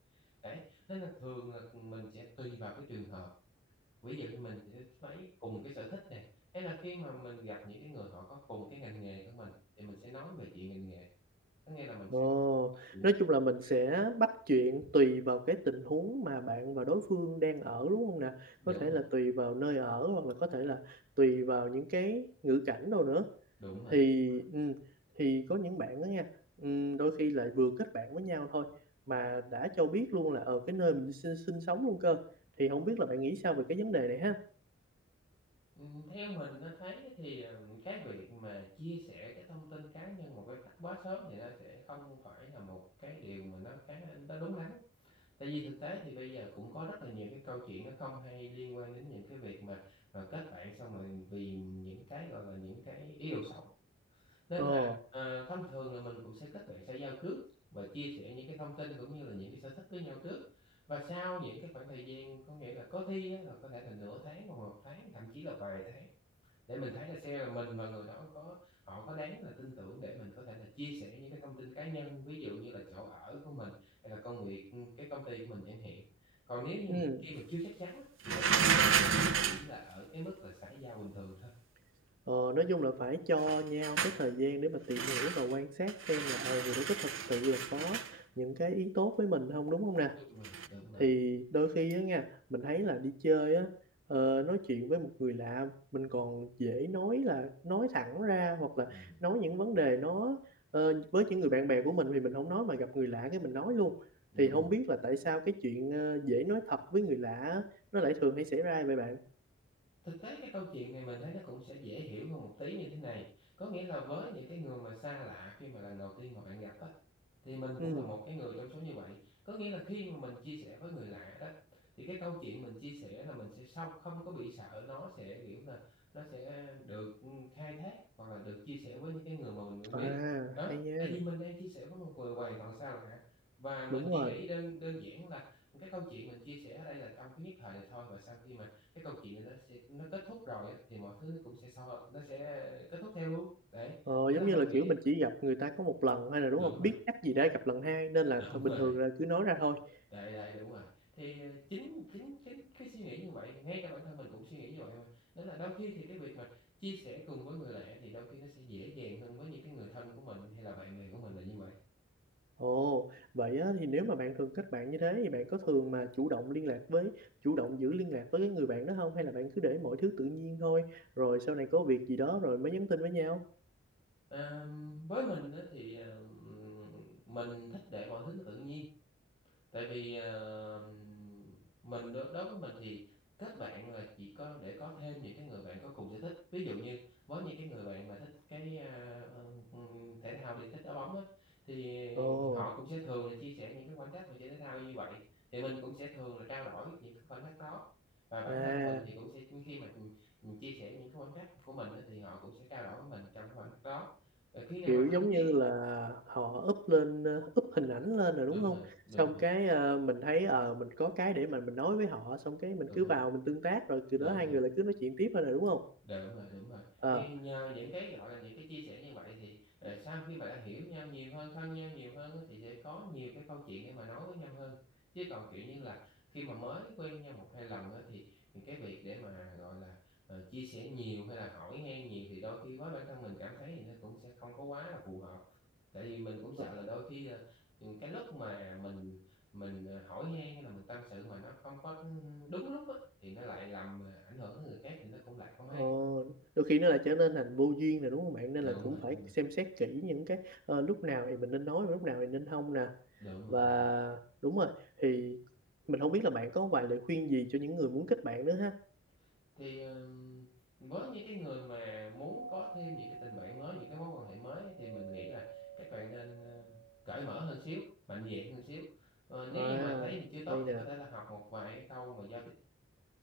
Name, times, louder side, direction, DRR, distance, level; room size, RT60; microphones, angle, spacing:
voice 1, 0.1-3.3 4.0-6.2 6.5-9.5 9.8-11.1 11.7-12.2 12.9-13.1 18.6-19.0 23.6-24.0 35.8-44.8 45.0-53.6 54.1-54.8 55.1-57.4 57.7-66.1 66.7-81.5 90.2-91.0 98.9-99.2 104.3-104.7 110.0-116.9 117.4-121.5 122.0-130.1 130.6-133.2 133.6-143.5 143.7-144.9 146.6-146.9 148.4-148.9 150.1-161.7 174.3-178.9 179.7-181.6 181.8-183.1 183.4-195.2 195.5-197.8 198.3-204.1 204.5-205.5 208.5-209.4 212.9-213.1 214.1-214.6 216.0-216.8 217.1-224.8 225.1-235.4 235.9-245.8 248.6-249.3 253.2-253.9 259.6-260.5 260.8-266.8 267.0-272.5, equal, 25° left, -5 dB, 7.7 m, -45 dB
voice 2, 12.1-23.3 23.9-24.8 25.2-26.3 26.6-28.7 29.1-32.2 32.6-34.4 54.6-54.9 76.9-77.3 82.3-90.1 91.0-93.7 94.1-100.4 100.7-103.9 104.4-107.6 107.9-109.2 117.8-118.0 129.9-131.2 133.9-134.4 144.1-149.8 162.6-173.4 192.2-192.6 198.5-199.0 204.9-208.8 209.2-215.8 217.0-217.3 236.6-236.7 245.7-252.9 253.5-254.7 255.0-255.4 255.9-258.7 269.5-270.2 270.5-270.8, right 2 dB, 45° right, 5 dB, 2.5 m, -32 dB
sound 1, 78.2-79.7 83.4-84.2 84.9-85.5 85.9-88.1 90.4-90.7, right 6 dB, 85° right, 1.6 m, -32 dB
Doorbell, 262.2-267.1, right 5 dB, 70° right, 7.2 m, -48 dB
25.0 x 14.0 x 4.2 m, 0.38 s
head